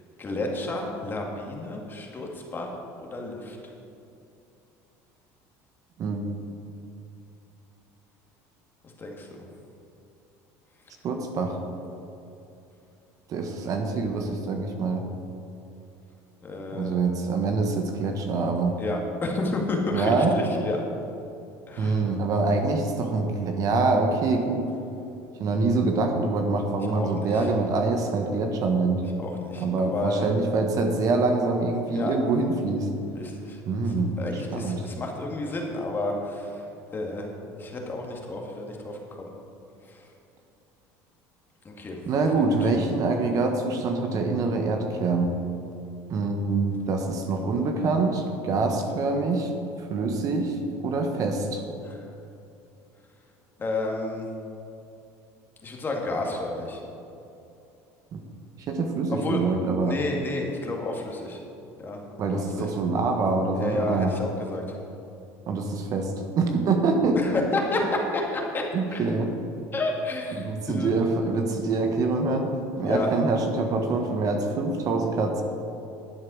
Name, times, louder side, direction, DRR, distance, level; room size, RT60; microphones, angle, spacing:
voice 1, 0.2-2.7 3.0-3.6 9.0-9.5 16.4-17.0 18.8-20.8 21.7-22.0 26.9-27.5 29.2-30.3 31.9-32.1 33.1-33.6 33.9-36.6 36.9-37.3 37.6-39.3 39.9-40.1 41.6-42.1 42.3-42.4 51.8-52.0 53.6-54.3 55.6-56.8 59.1-59.4 59.8-61.4 61.8-62.7 63.5-64.8 67.1-68.6 68.9-69.0 69.7-71.0 72.8-73.1, left 2 dB, 30° left, 0 dB, 2.1 m, -31 dB
voice 2, 11.0-11.6 13.3-15.0 16.7-18.8 19.9-20.4 21.8-24.6 25.4-29.0 29.6-32.9 33.6-34.8 42.1-45.3 46.1-49.5 49.9-51.6 58.1-58.2 58.7-60.0 62.2-64.1 65.5-67.2 68.7-69.3 70.4-72.5 72.8-75.4, right 3 dB, 50° right, 4 dB, 1.3 m, -25 dB
11.0 x 7.6 x 6.3 m, 2.7 s
supercardioid pair, 105°, 8 cm